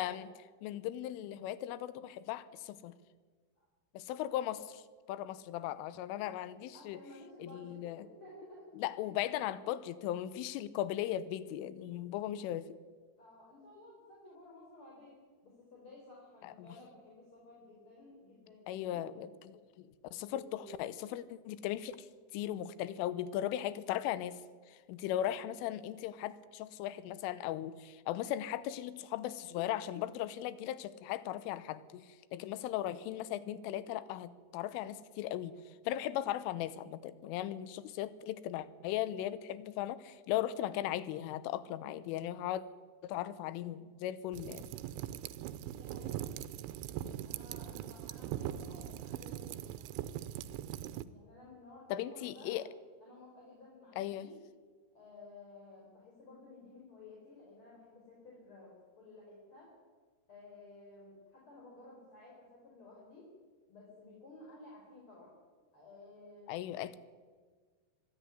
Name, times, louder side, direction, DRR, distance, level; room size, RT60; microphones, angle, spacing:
voice 1, 0.0-2.9 3.9-4.8 5.1-7.0 7.4-8.1 8.8-12.7 16.4-16.7 18.7-22.0 22.3-24.4 24.7-35.5 35.8-42.6 43.0-44.7 51.9-52.6 54.0-54.3 66.5-67.0, left 12 dB, 80° left, 16 dB, 3.3 m, -38 dB
voice 2, 6.7-8.6 13.2-15.1 15.4-19.0 20.2-21.0 25.0-25.2 45.8-46.2 47.2-49.7 51.1-52.6 53.0-54.4 54.9-59.7 60.3-63.3 63.7-65.3 65.7-66.7, left 2 dB, 25° left, -4 dB, 4.8 m, -54 dB
sound 1, 44.3-51.0, right 12 dB, 80° right, 2.9 m, -41 dB
24.0 x 13.0 x 9.5 m, 1.5 s
omnidirectional pair, 5.9 m